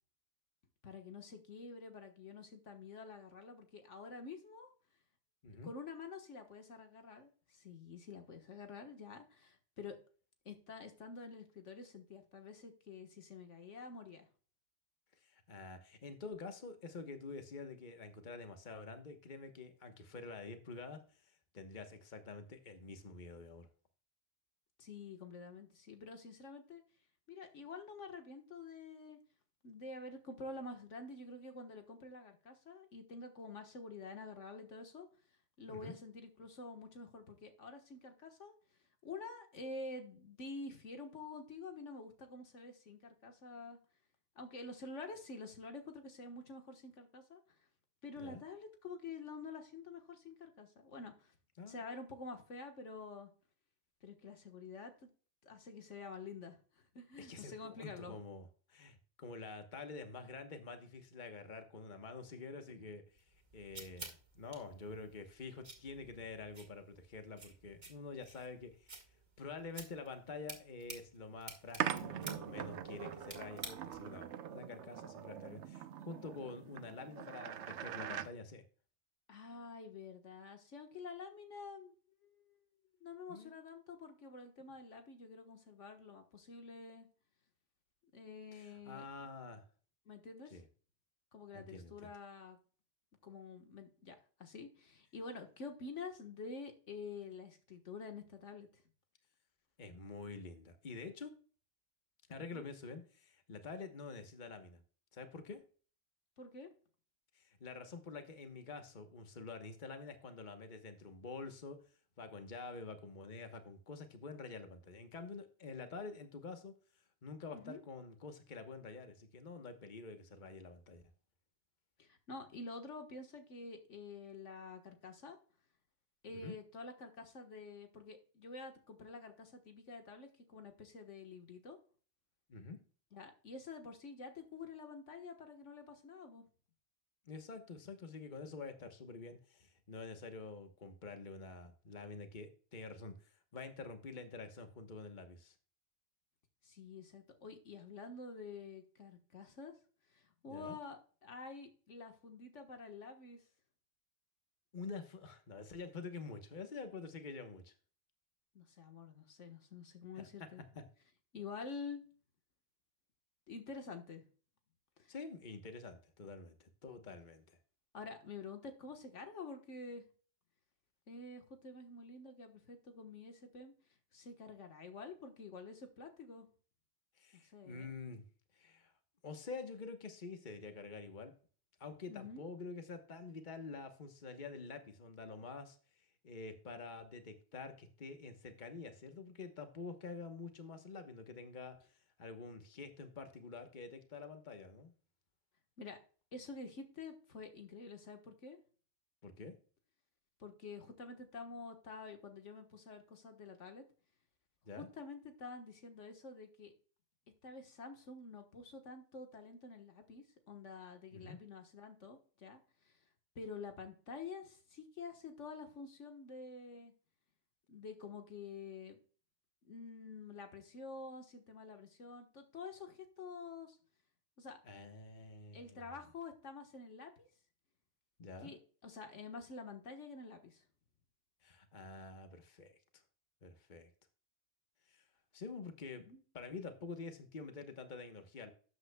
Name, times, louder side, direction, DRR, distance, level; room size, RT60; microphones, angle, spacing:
voice 1, 0.8-4.7 5.6-10.0 10.4-14.3 24.8-26.8 27.3-29.2 29.6-35.1 35.6-38.5 39.0-43.8 44.3-47.4 48.0-51.3 51.7-53.3 54.0-55.1 55.4-58.2 79.3-81.9 82.2-82.6 83.0-87.1 88.1-89.1 90.1-90.6 91.3-92.6 93.2-98.8 102.4-102.7 106.4-106.7 117.5-117.8 122.0-125.4 126.2-131.8 133.1-136.4 146.6-149.7 150.1-153.4 158.5-160.6 161.3-162.0 163.5-164.2 165.0-165.1 167.9-170.0 171.1-173.7 174.1-176.5 177.5-177.9 182.1-182.4 195.8-196.0 196.3-198.6 200.4-203.8 204.9-206.7 207.4-212.9 213.3-216.9 217.7-219.0 219.6-223.8 224.4-224.6 225.5-227.3 228.4-230.6 236.0-236.2, left 4 dB, 90° left, 6 dB, 1.7 m, -49 dB
voice 2, 15.2-23.7 35.7-36.0 48.2-48.4 51.6-51.8 57.2-63.2 63.5-69.0 69.4-78.6 83.3-83.5 88.5-89.6 90.5-90.7 91.5-92.1 99.8-101.3 102.3-104.8 105.1-105.6 107.3-111.8 112.2-116.7 117.2-121.0 126.3-126.6 132.5-132.8 137.3-145.5 150.5-150.8 154.7-157.7 160.1-160.5 160.7-160.8 165.1-167.6 177.2-178.2 178.5-178.9 179.2-181.3 181.8-191.8 192.2-194.9 199.2-199.6 204.6-204.9 211.1-211.4 224.6-225.8 228.2-228.5 231.4-232.8 233.4-233.9 234.9-235.0 235.3-236.1 236.3-238.5, left 4 dB, 45° left, 7 dB, 1.2 m, -48 dB
sound 1, 63.2-74.2, right 2 dB, 60° right, 2.3 m, -53 dB
sound 2, 71.8-78.3, right 9 dB, 75° right, 1.0 m, -42 dB
12.5 x 8.1 x 2.3 m, 0.40 s
omnidirectional pair, 1.2 m